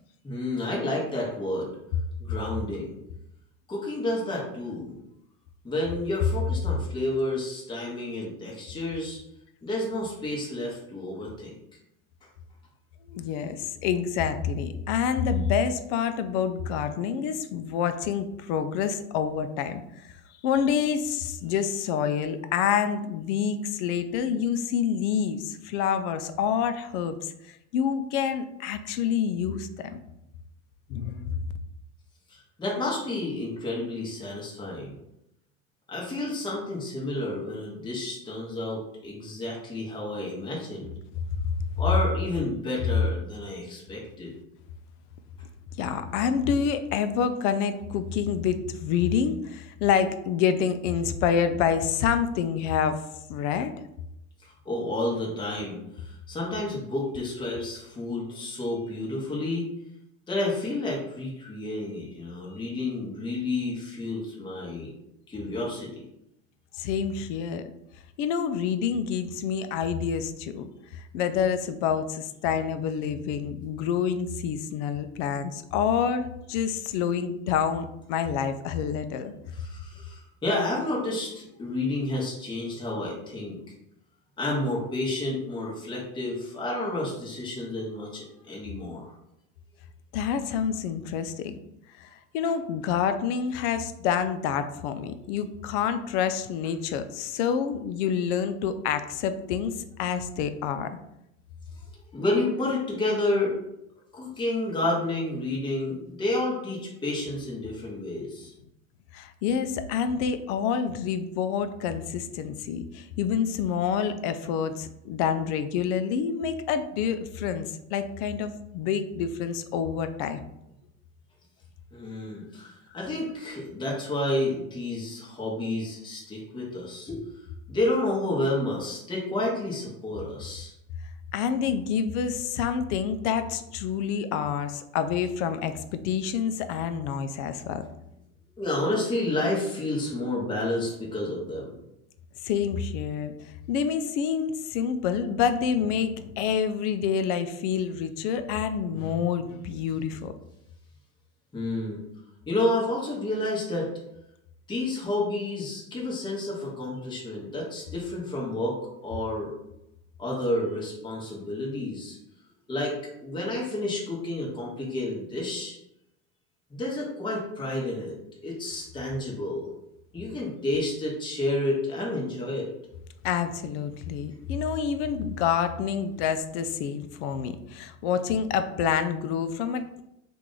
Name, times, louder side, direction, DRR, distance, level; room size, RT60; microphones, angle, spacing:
voice 1, 0.2-1.7 2.2-3.0 3.7-5.0 5.6-9.2 9.6-11.5 32.3-35.0 35.9-40.9 41.8-44.3 54.4-59.7 60.3-64.9 65.3-66.0 79.5-83.6 84.4-89.1 102.1-103.6 104.1-108.5 121.9-130.7 138.6-141.8 151.5-152.0 152.5-153.9 154.7-158.8 159.0-159.5 160.2-162.2 162.7-165.8 166.7-168.1 168.4-169.7 170.1-172.7, left 2 dB, 10° left, -4 dB, 0.9 m, -30 dB
voice 2, 13.1-20.1 20.4-29.9 30.9-31.4 45.8-53.0 53.3-53.7 66.8-67.7 68.2-70.7 70.9-79.3 90.1-91.6 92.0-92.1 92.3-99.7 100.0-100.9 109.1-120.4 131.3-137.8 142.4-143.3 143.7-150.3 170.2-170.3 173.2-180.0, left 7 dB, 60° left, 10 dB, 0.5 m, -27 dB
2.9 x 2.5 x 3.7 m, 0.82 s
supercardioid pair, 115°, 42 cm